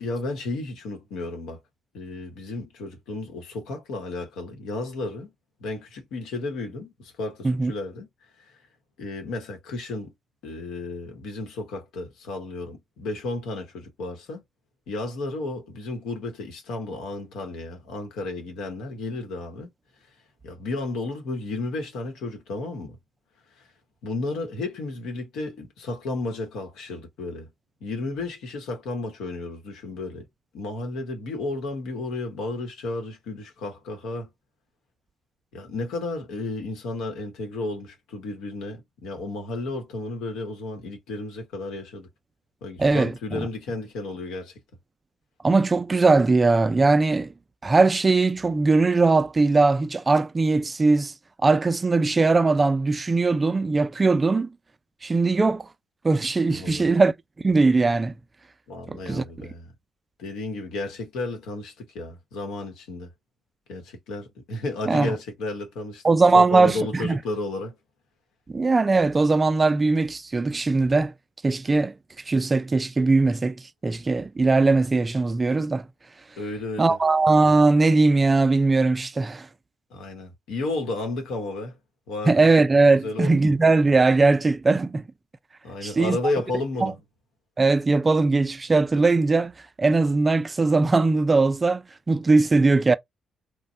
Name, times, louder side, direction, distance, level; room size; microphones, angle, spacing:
voice 1, 0.0-1.6 1.9-5.3 5.6-8.1 8.4-8.5 9.0-10.1 10.4-14.4 14.9-19.7 20.4-23.0 24.0-27.5 27.8-30.2 30.5-34.3 35.5-42.1 42.6-44.5 56.5-56.9 58.7-59.7 60.2-63.1 63.7-66.0 66.3-67.7 76.4-77.0 79.9-81.8 82.1-82.5 83.0-83.4 85.6-87.0, left 2 dB, 90° left, 1.0 m, -33 dB
voice 2, 42.8-43.4 45.4-47.3 47.6-51.1 51.4-54.5 55.0-55.7 56.0-57.1 57.4-58.1 58.9-59.2 64.9-65.1 66.0-67.2 68.5-71.1 71.4-71.9 72.3-73.6 73.8-75.8 76.8-79.5 82.3-85.0 85.8-86.2 86.8-86.9 87.6-89.5 89.8-93.0, right 3 dB, 25° right, 0.3 m, -20 dB
3.1 x 2.1 x 2.5 m
cardioid pair, 90°, 0 cm